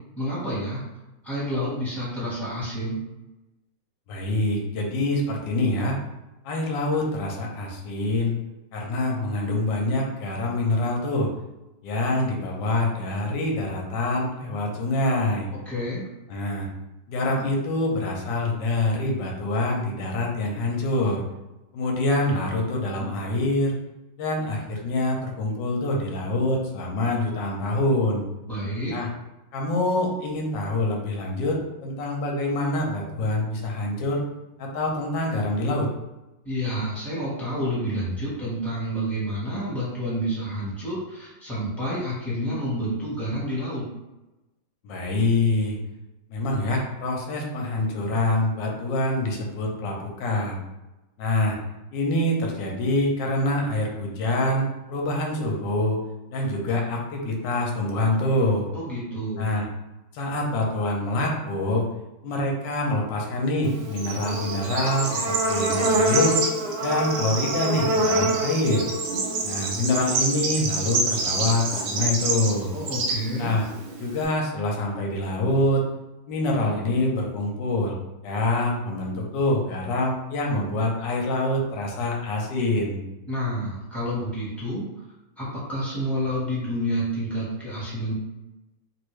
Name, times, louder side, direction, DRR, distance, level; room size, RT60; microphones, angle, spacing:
voice 1, 0.2-0.8 1.2-3.0 15.6-16.1 28.5-29.0 36.4-43.9 58.7-59.6 72.7-73.5 83.3-84.9 85.4-88.1, equal, ahead, -9 dB, 0.8 m, -29 dB
voice 2, 4.1-6.0 6.4-8.3 8.7-11.3 11.8-15.5 16.3-16.7 17.1-21.2 21.7-23.8 24.2-28.2 28.9-29.1 29.5-34.2 34.6-35.9 44.8-45.8 46.3-50.6 51.2-51.6 51.9-56.0 56.3-58.7 59.4-59.7 60.1-61.9 62.2-66.4 66.8-68.8 69.4-72.7 73.3-73.6 74.0-75.8 76.3-78.0 78.2-83.0, left 1 dB, 65° left, 0 dB, 1.3 m, -25 dB
Bird / Insect, 63.6-74.2, right 2 dB, 85° right, 1.5 m, -26 dB
3.3 x 2.6 x 3.1 m, 1.0 s
omnidirectional pair, 2.3 m